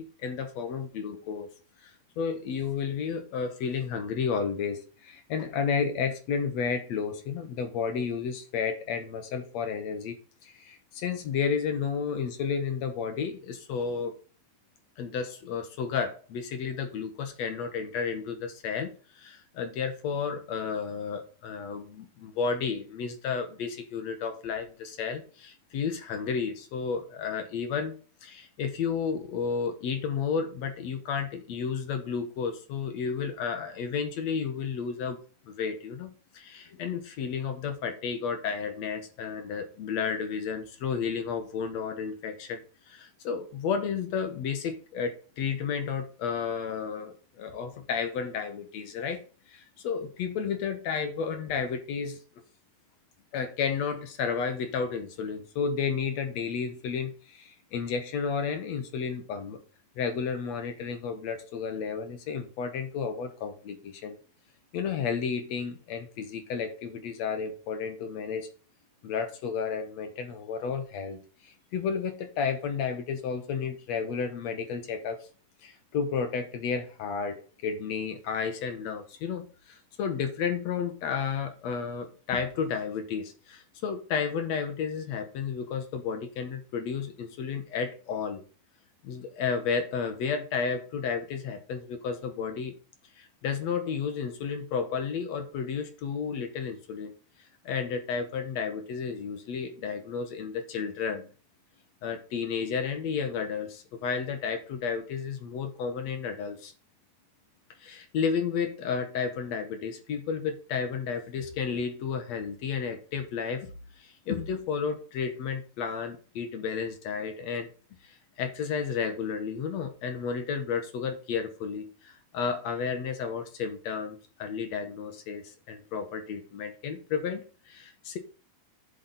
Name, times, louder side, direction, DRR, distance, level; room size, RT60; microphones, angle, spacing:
voice 1, 0.0-1.5 1.8-1.9 2.2-10.2 10.4-14.2 15.0-27.9 28.2-35.2 35.5-42.6 42.9-52.2 53.3-59.6 60.0-64.2 64.7-68.5 69.0-75.2 75.6-88.4 89.0-92.7 93.2-97.1 97.6-101.3 102.0-106.7 107.8-113.7 114.0-117.7 118.0-128.2, left 6 dB, 60° left, 7 dB, 2.2 m, -32 dB
10.0 x 7.4 x 4.1 m, 0.37 s
omnidirectional pair, 3.8 m